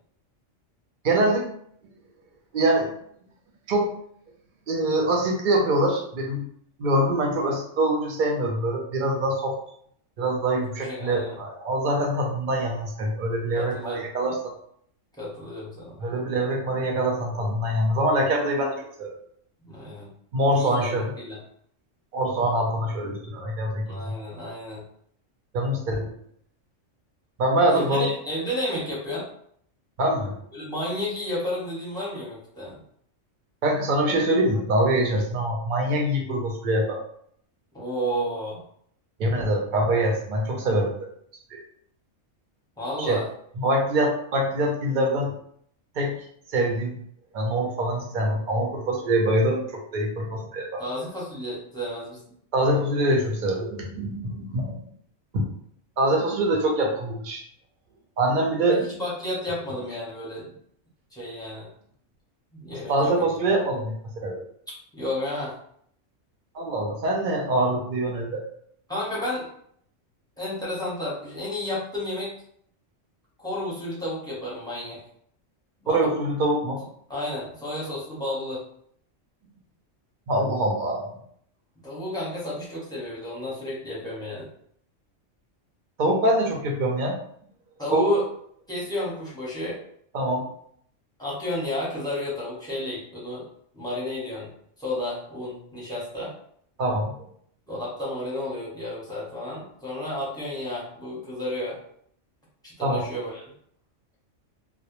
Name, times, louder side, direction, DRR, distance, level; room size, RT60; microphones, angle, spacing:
voice 1, 1.0-1.5 2.5-2.9 3.7-3.9 4.7-6.4 6.8-9.6 10.2-14.5 16.0-19.1 20.3-21.1 22.1-24.2 25.5-26.1 27.4-28.1 30.0-30.4 33.6-37.0 39.2-41.1 41.5-41.6 43.0-43.2 43.6-45.3 46.0-46.1 46.5-47.0 47.3-50.8 52.5-54.8 55.3-55.5 56.0-57.4 58.2-58.8 62.7-63.9 64.2-64.5 66.5-68.4 75.9-76.8 80.3-81.2 86.0-87.2 87.9-88.1 90.1-90.5 96.8-97.1 102.8-103.0, right 1 dB, 55° right, 0 dB, 0.6 m, -24 dB
voice 2, 10.6-11.4 13.6-14.0 15.1-16.0 19.6-20.1 20.5-21.4 23.8-24.8 27.7-29.3 30.5-32.7 37.7-38.6 42.8-43.3 50.8-52.2 58.7-60.5 61.1-61.7 62.5-63.4 64.7-65.5 68.9-69.5 70.4-72.3 73.4-75.0 75.8-76.1 77.1-78.6 81.8-84.5 87.8-88.2 88.7-89.8 91.2-93.5 93.7-94.5 94.8-96.3 97.7-101.8 102.6-103.5, left 1 dB, 5° left, -7 dB, 0.6 m, -32 dB
2.1 x 2.0 x 2.9 m, 0.66 s
omnidirectional pair, 1.3 m